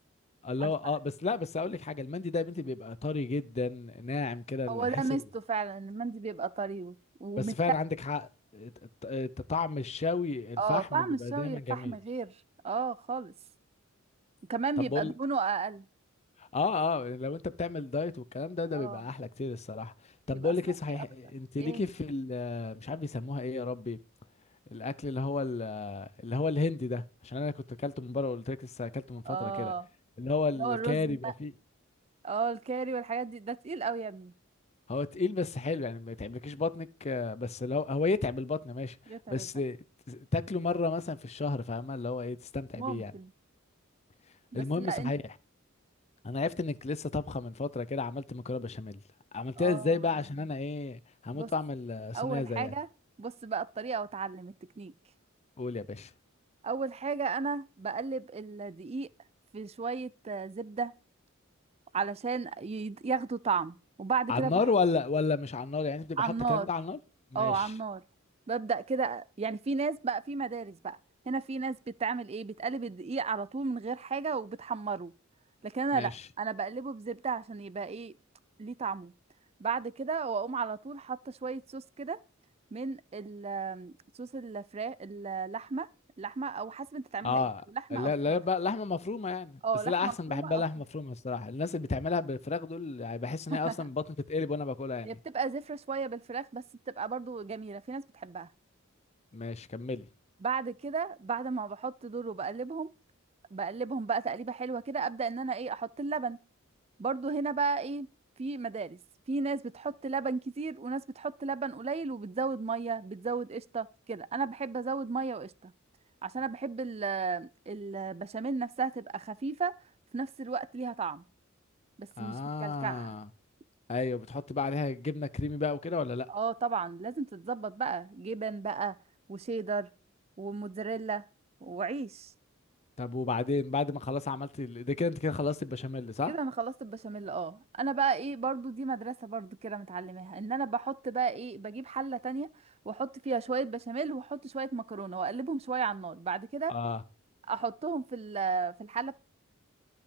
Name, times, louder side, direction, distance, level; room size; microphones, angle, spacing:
voice 1, 0.4-5.2 7.4-8.2 8.5-8.7 9.0-12.0 14.8-15.1 16.4-19.9 20.3-24.0 24.7-29.7 30.2-31.5 34.9-39.8 40.1-43.1 44.5-45.2 46.2-49.0 49.3-52.7 55.6-56.1 64.3-67.0 67.3-67.7 75.9-76.1 87.2-87.6 87.9-89.6 89.9-95.2 99.3-100.1 122.2-123.3 123.9-126.3 133.0-136.3 146.7-147.0, left 3 dB, 30° left, 0.5 m, -32 dB
voice 2, 4.7-7.0 7.2-7.5 10.6-12.3 12.6-13.3 14.5-15.9 18.7-19.0 20.3-20.5 21.6-21.9 29.3-29.9 30.6-31.3 32.2-34.3 39.1-39.5 42.8-43.3 44.5-45.1 49.6-49.9 51.3-51.5 52.1-52.9 53.2-54.9 56.6-59.1 59.5-60.9 61.9-64.6 66.2-66.7 67.3-68.0 68.5-71.0 71.3-75.1 75.6-78.1 78.6-79.1 79.6-82.2 82.7-83.9 84.2-85.9 86.2-87.4 87.9-88.4 89.6-90.6 93.5-93.8 95.0-98.5 100.4-102.9 103.5-106.4 107.0-108.1 108.4-109.0 109.3-115.7 116.2-119.8 120.1-121.2 122.0-122.4 122.6-123.1 126.3-129.0 129.3-129.9 130.4-131.2 131.6-132.3 136.3-142.5 142.9-146.7 147.5-149.2, right 5 dB, 30° right, 0.4 m, -34 dB
12.5 x 5.6 x 5.1 m
head